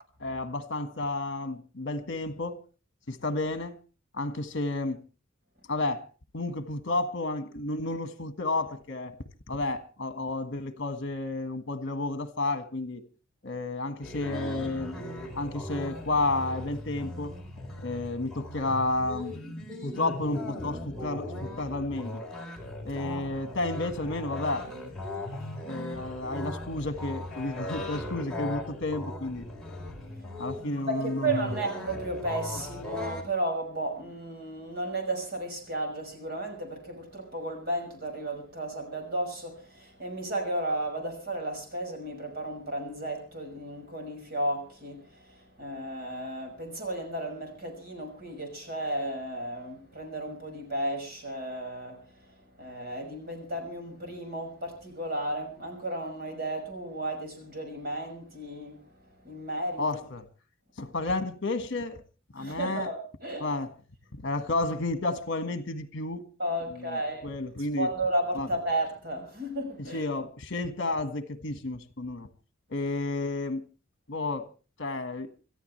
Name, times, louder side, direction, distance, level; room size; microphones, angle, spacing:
voice 1, 0.2-2.6 3.1-3.8 4.1-5.0 5.7-6.0 6.3-9.2 9.5-13.0 13.4-15.0 15.3-17.4 17.8-19.4 19.8-22.2 22.8-24.7 25.6-29.5 30.4-31.5 59.8-60.2 60.8-62.0 62.3-62.9 63.4-63.7 64.2-66.2 66.7-67.9 68.3-68.5 69.8-72.3 72.7-73.6 74.1-74.5 74.8-75.3, left 2 dB, 60° left, 1.6 m, -31 dB
sound 1, 14.0-33.2, left 1 dB, 5° left, 4.6 m, -38 dB
voice 2, 25.2-25.6 30.9-59.9 62.4-63.5 66.4-67.3 67.8-70.0, right 1 dB, 50° right, 5.9 m, -34 dB
26.5 x 14.0 x 3.2 m
head